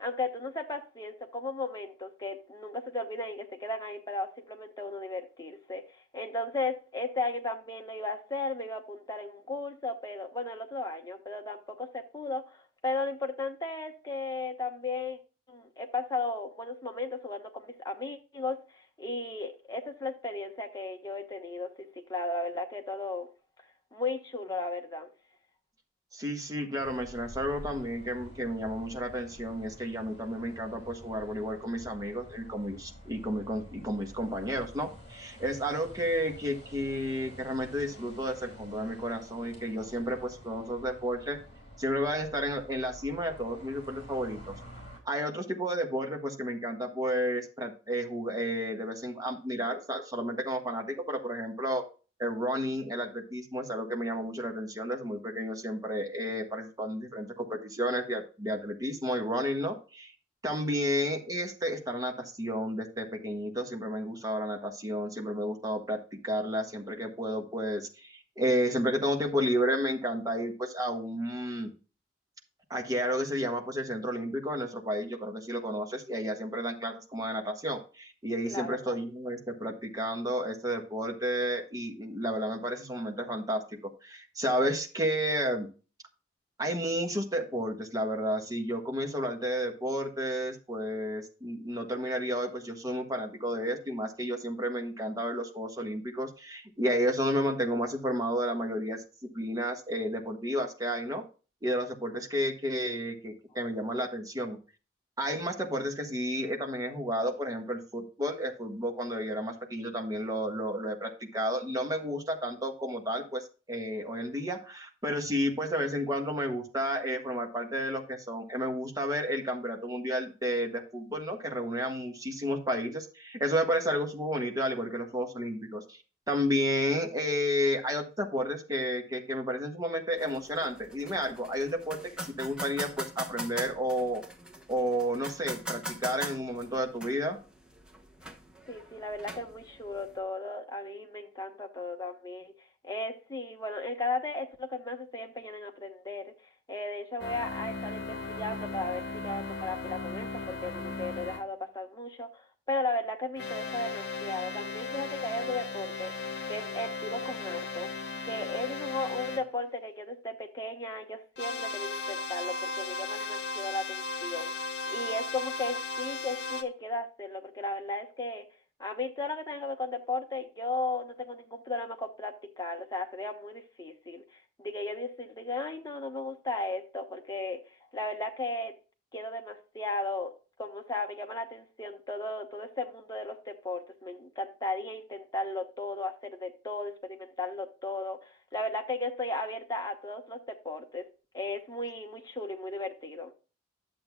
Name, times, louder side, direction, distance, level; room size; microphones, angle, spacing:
voice 1, 0.0-5.8 6.1-15.2 15.5-23.3 23.9-25.1 78.5-78.9 138.7-142.5 142.8-146.3 146.7-157.9 158.2-168.5 168.8-174.2 174.6-177.6 177.9-178.7 179.1-180.3 180.6-191.1 191.3-193.3, left 2 dB, 20° left, 1.2 m, -35 dB
voice 2, 26.1-41.4 41.8-44.5 45.0-51.8 52.2-60.1 60.4-71.7 72.7-85.7 86.6-99.0 99.3-101.2 101.6-104.6 105.2-126.0 126.3-134.2 134.7-137.4, equal, 20° right, 1.5 m, -32 dB
sound 1, 26.8-45.0, equal, 35° left, 4.4 m, -49 dB
sound 2, 130.2-140.2, right 1 dB, 5° right, 1.1 m, -42 dB
sound 3, 147.2-151.4 153.4-159.4 161.4-166.6, left 3 dB, 65° left, 1.1 m, -36 dB
11.5 x 7.6 x 2.3 m
head